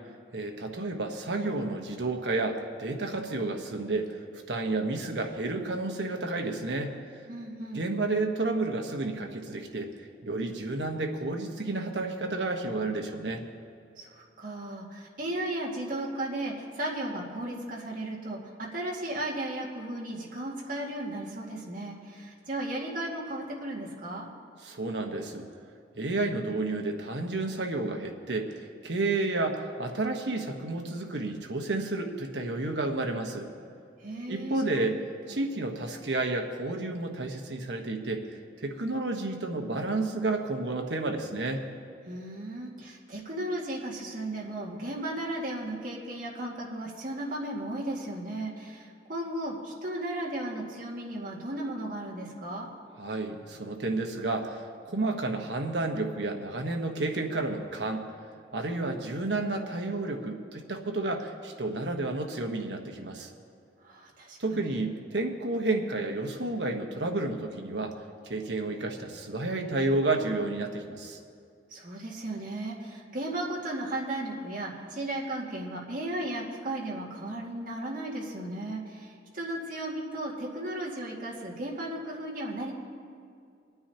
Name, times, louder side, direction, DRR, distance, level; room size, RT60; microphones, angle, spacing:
voice 1, 0.3-4.2 4.5-7.0 7.7-9.9 10.2-13.4 24.6-25.4 26.0-33.5 34.3-35.0 35.3-38.3 38.6-41.6 53.0-58.1 58.5-63.3 64.4-67.9 68.2-71.2, right 2 dB, 75° right, 3 dB, 1.2 m, -31 dB
voice 2, 7.3-7.9 14.0-24.3 34.0-34.9 42.0-52.7 63.8-64.8 71.7-82.7, right 1 dB, 50° right, -3 dB, 2.0 m, -35 dB
25.0 x 9.5 x 2.9 m, 2.4 s
head